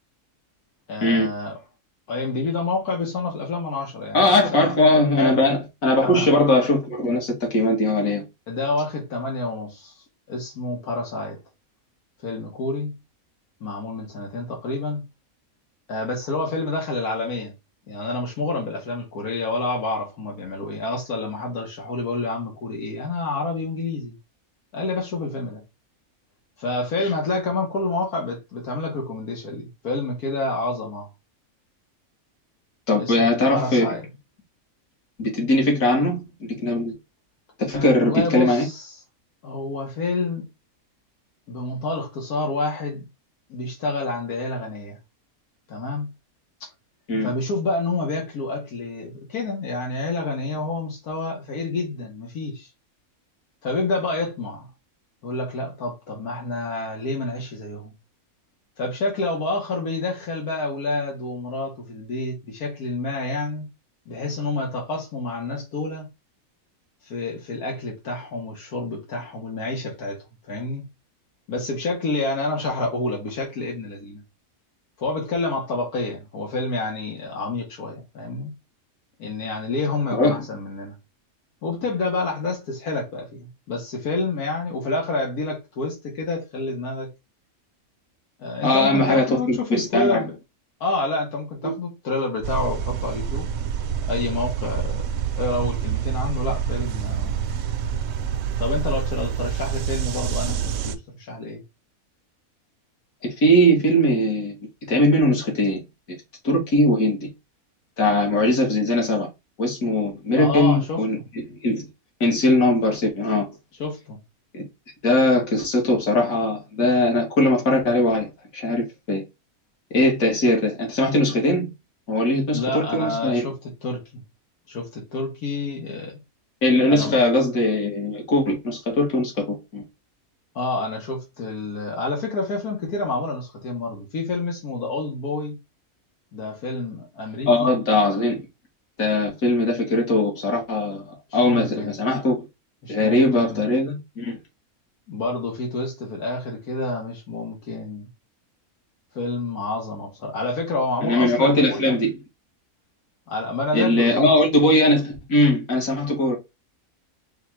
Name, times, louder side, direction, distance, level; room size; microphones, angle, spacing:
voice 1, 0.9-1.6 2.1-4.8 5.2-5.4 6.0-6.3 8.5-11.4 12.2-12.9 13.6-15.0 15.9-17.5 17.9-24.2 24.7-25.6 26.6-31.1 33.0-34.0 38.0-38.9 39.4-40.5 41.5-43.1 43.5-45.0 45.7-46.1 46.6-46.7 47.2-52.7 53.6-54.7 55.2-57.9 58.8-63.7 64.1-66.1 67.0-70.2 70.5-70.8 71.5-74.2 75.0-78.5 79.2-81.0 81.6-87.1 88.4-90.3 90.8-93.5 94.1-95.1 95.4-97.5 98.6-101.6 110.4-111.0 113.8-114.2 122.5-123.6 123.8-124.2 124.7-126.2 126.9-127.2 130.6-135.6 136.3-137.7 141.5-142.0 142.8-143.7 145.1-148.1 149.1-151.9 153.3-154.3, left 3 dB, 85° left, 1.8 m, -28 dB
voice 2, 4.1-8.2 32.9-33.9 35.2-36.9 37.6-38.7 47.1-47.3 80.1-80.4 88.6-90.2 91.6-91.7 103.2-104.6 104.9-105.8 106.4-107.2 108.0-109.3 109.6-111.2 111.5-111.9 112.2-113.5 114.5-114.6 115.0-119.2 119.9-121.7 122.1-123.4 126.6-129.8 137.5-138.4 139.0-142.4 142.9-144.4 151.0-152.1 153.7-156.4, left 1 dB, 70° left, 2.0 m, -20 dB
sound 1, 92.4-101.0, right 8 dB, 70° right, 0.8 m, -27 dB
4.6 x 2.4 x 4.3 m
omnidirectional pair, 1.5 m